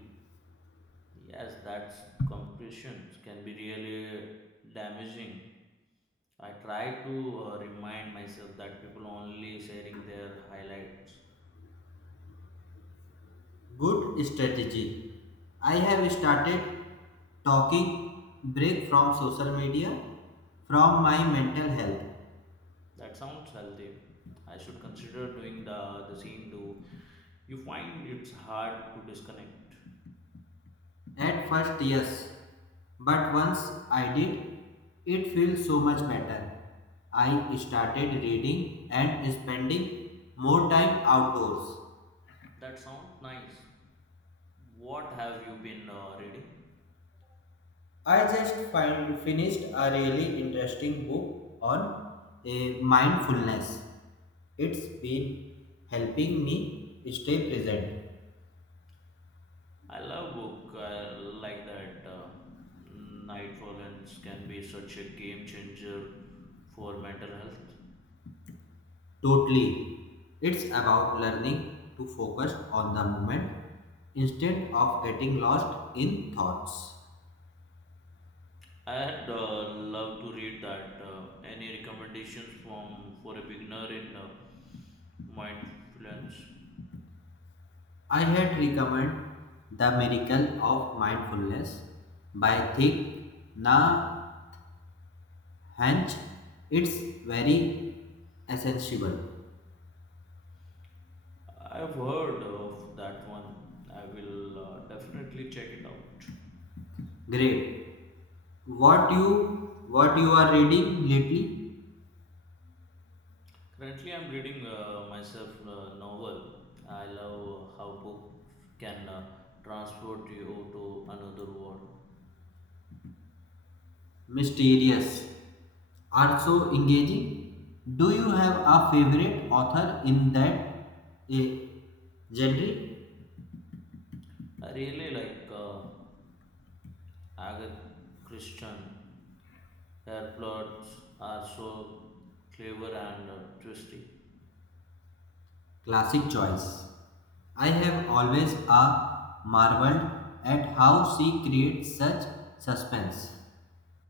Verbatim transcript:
Yes, that compression can be really damaging. I try to uh, remind myself that people only sharing their highlights. Good strategy. I have started talking break from social media from my mental health. That sounds healthy. I should consider doing the the same too. You find it's hard to disconnect. At first, yes, but once I did, it feels so much better. I started reading and spending more time outdoors. That sounds nice. What have you been uh, reading? I just find, finished a really interesting book on a mindfulness. It's been helping me stay present. I love book uh, like that. Uh, Night Falls can be such a game changer for mental health. Totally. It's about learning to focus on the moment instead of getting lost in thoughts. I'd uh, love to read that. Uh, any recommendations from for a beginner in uh, mindfulness? I had recommend The Miracle of Mindfulness by Thich Nhat Hanh. It's very essential. I've heard of that one. I will uh, definitely check it out. Great. What you what you are reading lately? Currently, I'm reading uh, myself a novel. I love how books can uh, transport you to another world. Mysterious. Are so engaging. Do you have a favorite author in that eh, genre? I really like uh, Agatha Christian. Her plots are so clever and uh, twisty. Classic choice. I have always a marveled at how she creates such suspense.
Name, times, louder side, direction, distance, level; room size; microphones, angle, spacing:
voice 1, 1.1-2.0 2.3-4.3 4.6-5.4 6.4-11.2 23.0-23.9 24.5-29.8 42.6-43.6 44.6-46.5 59.9-62.4 62.8-66.1 66.7-67.6 78.9-84.3 84.7-84.9 85.3-86.5 101.6-106.3 113.8-118.2 118.8-122.0 134.6-135.9 137.4-137.8 138.2-139.0 140.1-142.0 142.5-144.0, equal, ahead, 0.6 m, -41 dB
voice 2, 13.8-14.9 15.6-16.7 17.4-18.0 18.4-20.0 20.7-22.0 31.2-32.3 33.0-34.5 35.1-36.5 37.1-40.0 40.4-41.7 48.1-52.0 52.4-53.8 54.6-55.4 55.9-56.8 57.0-57.9 69.2-69.9 70.4-71.7 72.0-73.5 74.2-76.9 88.1-89.2 89.8-91.8 92.3-93.1 93.6-94.1 95.8-96.2 96.7-97.9 98.5-99.2 107.3-107.8 108.7-111.6 124.3-125.2 126.1-127.3 127.9-130.7 131.3-131.6 132.3-132.8 145.9-146.8 147.6-149.1 149.4-150.1 150.4-152.3 152.7-153.3, left 3 dB, 90° left, 0.4 m, -25 dB
6.8 x 2.7 x 5.3 m
head